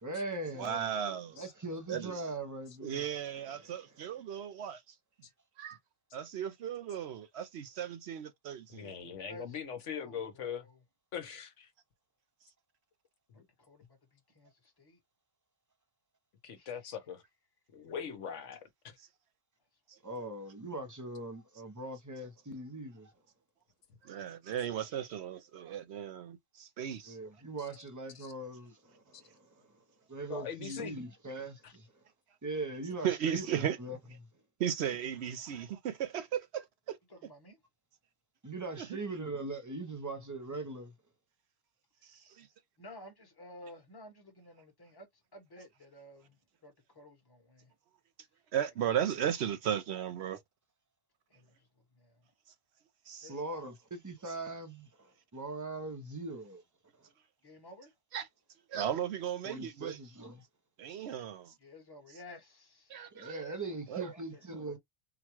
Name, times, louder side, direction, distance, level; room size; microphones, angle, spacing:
voice 1, 0.0-3.0 3.4-4.1 20.0-23.1 27.1-29.5 30.1-32.0 32.4-33.5 33.8-34.0 38.4-40.9 53.3-56.6 57.0-57.1 59.4-60.4 63.1-64.8, right 2 dB, 25° right, 0.4 m, -41 dB
voice 2, 0.6-1.4 1.9-2.2 2.8-4.8 5.6-5.8 6.1-8.9 24.1-27.2 33.0-33.8 34.6-37.0 38.8-39.0 42.0-42.5 48.5-50.4 53.1-53.3 58.1-58.3 58.7-60.0 60.8-61.5 62.9-63.6 63.9-64.1, right 9 dB, 65° right, 0.7 m, -36 dB
voice 3, 8.7-10.7 11.1-11.7 16.4-17.2 17.7-19.0 28.1-28.3 30.3-31.0 31.6-31.7, left 7 dB, 70° left, 1.1 m, -41 dB
voice 4, 9.2-9.6 9.8-10.8 13.6-13.8 14.1-15.0 16.5-16.9 37.1-37.6 42.8-45.1 45.3-47.7 48.8-49.0 51.3-52.3 53.2-53.7 57.4-57.9 61.6-64.4, left 1 dB, 20° left, 1.1 m, -54 dB
3.8 x 2.2 x 2.9 m
omnidirectional pair, 1.3 m